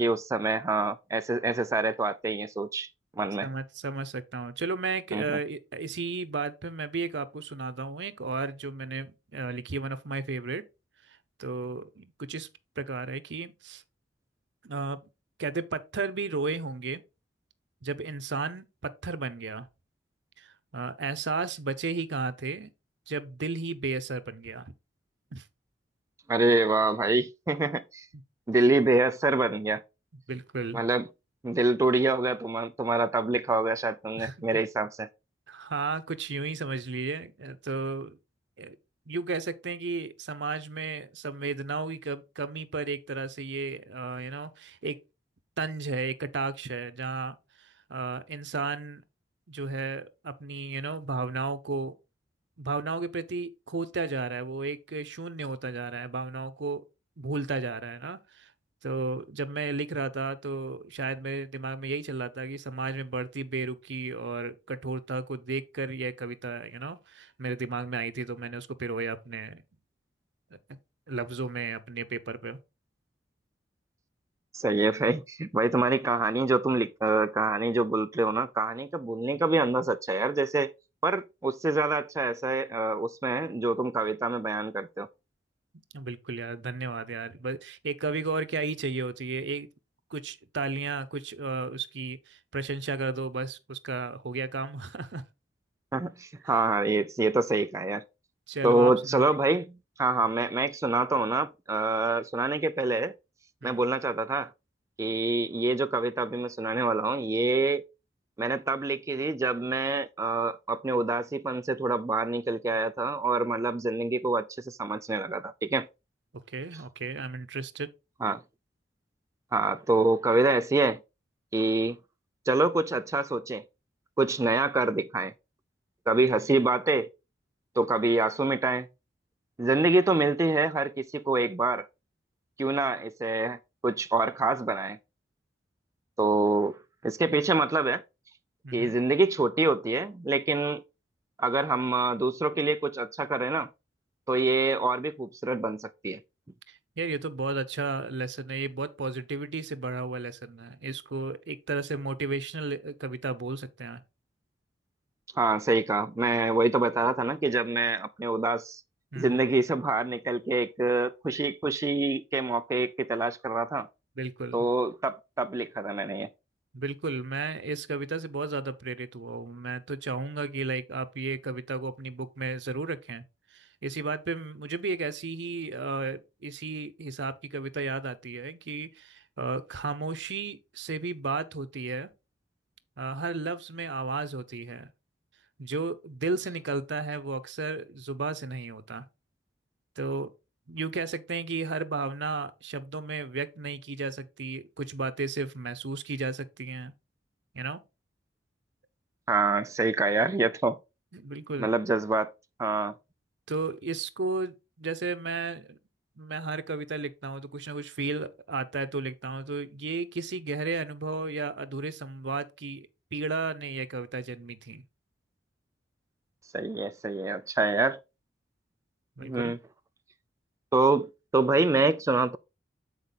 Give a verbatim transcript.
कि उस समय हाँ ऐसे ऐसे सारे तो आते ही हैं सोच मन में। समझ समझ सकता हूँ। चलो मैं एक, हम्म हम्म अ, इसी बात पे मैं भी एक आपको सुनाता हूँ, एक और जो मैंने अ, लिखी है, वन ऑफ माय फेवरेट। तो कुछ इस प्रकार है कि अ, कहते पत्थर भी रोए होंगे जब इंसान पत्थर बन गया। अ, एहसास बचे ही कहाँ थे जब दिल ही बेअसर बन गया। अरे वाह भाई दिल्ली बेअसर बन गया। बिल्कुल। मतलब दिल टूट गया होगा तुम तुम्हारा तब लिखा होगा शायद तुमने मेरे हिसाब से। हाँ, कुछ यूं ही समझ लीजिए। तो यूं कह सकते हैं कि समाज में संवेदनाओं की कम- कमी पर एक तरह से ये यू नो एक तंज है, एक कटाक्ष है, जहाँ अ, इंसान जो है अपनी यू नो भावनाओं को भावनाओं के प्रति खोता जा रहा है, वो एक शून्य होता जा रहा है, भावनाओं को भूलता जा रहा है ना। तो जब मैं लिख रहा था तो शायद मेरे दिमाग में यही चल रहा था कि समाज में बढ़ती बेरुखी और कठोरता को देखकर यह कविता यू नो मेरे दिमाग में आई थी, तो मैंने उसको पिरोया अपने लफ्जों में अपने पेपर पे। सही है भाई। भाई तुम्हारी कहानी जो तुम लिख अ, कहानी जो बोल रहे हो ना, कहानी का बोलने का भी अंदाज अच्छा है यार जैसे। पर उससे ज्यादा अच्छा ऐसा है अ, उसमें है जो तुम कविता में बयान करते हो। बिल्कुल यार, धन्यवाद यार। बस एक कवि को और क्या ही चाहिए होती है, एक कुछ तालियां, कुछ अ, उसकी प्रशंसा कर दो, बस उसका हो गया काम। हाँ हाँ ये ये तो सही कहा यार। चलो आप तो चलो सुनाइए। भाई। हाँ हाँ मैं मैं एक सुनाता हूँ ना। अ, सुनाने के पहले मैं हम्म। बोलना चाहता था कि ये जो कविता अभी मैं सुनाने वाला हूँ ये मैंने तब लिखी थी जब मैं अ, अपने उदासीपन से थोड़ा बाहर निकल के आया था और मतलब जिंदगी को अच्छे से समझने लगा था। ठीक है। Okay okay, I am interested. हाँ हाँ तो कविता ऐसी है कि चलो कुछ अच्छा सोचें, कुछ नया कर दिखाएं, कभी हंसी बातें तो कभी आंसू मिटाएं। जिंदगी तो मिलती है हर किसी को एक बार, क्यों ना इसे कुछ और खास बनाएं। तो इसके पीछे मतलब है कि हम्म। जिंदगी छोटी होती है लेकिन अगर हम अ, दूसरों के लिए कुछ अच्छा करें ना तो ये और भी खूबसूरत बन सकती है। यार ये तो बहुत अच्छा लेसन है, ये बहुत पॉजिटिविटी से भरा हुआ लेसन है, इसको एक तरह से मोटिवेशनल कविता बोल सकते हैं। हाँ सही कहा। मैं वही तो बता रहा था ना कि जब मैं अपने उदास हम्म। जिंदगी से बाहर निकल के एक खुशी खुशी के मौके की तलाश कर रहा था बिल्कुल। तो तब तब लिखा था मैंने ये। बिल्कुल, मैं इस कविता से बहुत ज़्यादा प्रेरित हुआ हूँ। मैं तो चाहूँगा कि लाइक आप ये कविता को अपनी बुक में ज़रूर रखें। इसी बात पे मुझे भी एक ऐसी ही अ, इसी हिसाब की कविता याद आती है कि अ, खामोशी से भी बात होती है, अ, हर लफ्ज़ में आवाज़ होती है, जो दिल से निकलता है वो अक्सर जुबा से नहीं होता। तो यूँ कह सकते हैं कि हर भावना शब्दों में व्यक्त नहीं की जा सकती, कुछ बातें सिर्फ महसूस की जा सकती हैं, यू नो। हाँ सही कहा यार ये तो बिल्कुल। मतलब जज्बात। हाँ तो इसको जैसे मैं मैं हर कविता लिखता हूँ तो कुछ ना कुछ फील आता है तो लिखता हूँ, तो ये किसी गहरे अनुभव या अधूरे संवाद की पीड़ा ने यह कविता जन्मी थी। सही है सही है अच्छा है यार। बिल्कुल। हम्म तो तो भाई मैं एक सुना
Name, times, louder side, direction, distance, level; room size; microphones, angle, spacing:
voice 1, 0.0-2.9 3.2-3.5 5.1-5.2 26.3-28.1 28.5-29.8 30.7-31.1 31.4-35.1 74.5-80.7 81.0-85.1 95.9-98.0 98.6-99.7 100.0-103.1 103.6-104.5 105.0-107.8 108.4-115.9 118.2-118.4 119.5-121.0 121.5-122.0 122.5-123.6 124.2-125.3 126.1-127.1 127.8-128.9 129.6-131.9 132.6-133.6 133.8-135.0 136.2-136.8 137.0-138.0 138.7-140.8 141.4-143.7 144.3-146.2 155.4-158.8 159.2-163.9 164.5-166.3 199.3-200.8 201.6-202.3 202.6-202.9 216.5-218.0 219.2-219.6 220.7-221.1 221.3-222.4, right 3 dB, 15° right, 0.3 m, -26 dB
voice 2, 3.4-10.6 11.4-12.5 12.8-13.8 14.6-15.0 15.4-17.0 17.8-19.7 20.4-22.7 23.1-24.7 25.3-25.4 30.3-30.8 34.2-34.3 35.5-38.2 38.6-38.8 39.1-45.0 45.6-47.4 47.9-49.0 49.5-51.9 52.6-56.8 57.2-58.5 58.8-69.6 70.5-70.8 71.1-72.6 85.9-89.7 90.1-95.2 98.5-99.3 103.6-103.8 116.5-117.9 138.6-139.0 146.7-154.0 159.1-159.4 164.2-164.6 166.7-173.2 173.5-182.1 183.0-184.9 185.6-189.1 190.0-190.3 190.7-196.9 197.5-197.8 201.1-201.7 203.5-205.8 206.2-214.8 219.2-219.6 220.9-221.0, right 4 dB, 75° right, 0.7 m, -33 dB
8.2 x 4.7 x 4.0 m
head